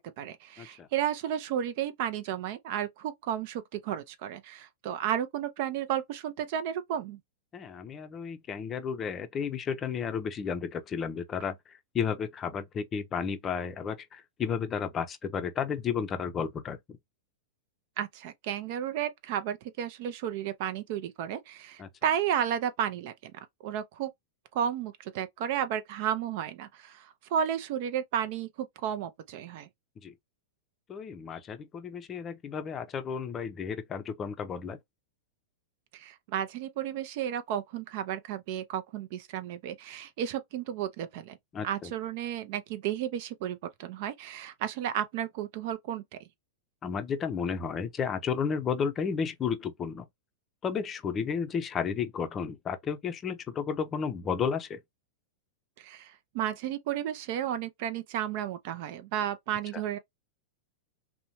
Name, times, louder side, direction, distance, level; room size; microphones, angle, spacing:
voice 1, 0.0-7.2 18.0-23.3 23.6-24.1 24.5-29.7 35.9-41.4 41.6-46.0 55.8-60.0, right 10 dB, 55° right, 0.5 m, -33 dB
voice 2, 0.6-0.9 7.5-17.0 21.8-21.9 30.0-30.1 30.9-34.8 41.5-41.9 46.8-50.1 50.6-54.8 59.7-59.8, left 6 dB, 25° left, 0.5 m, -33 dB
2.6 x 2.2 x 2.9 m
hypercardioid pair, 110°, 0 cm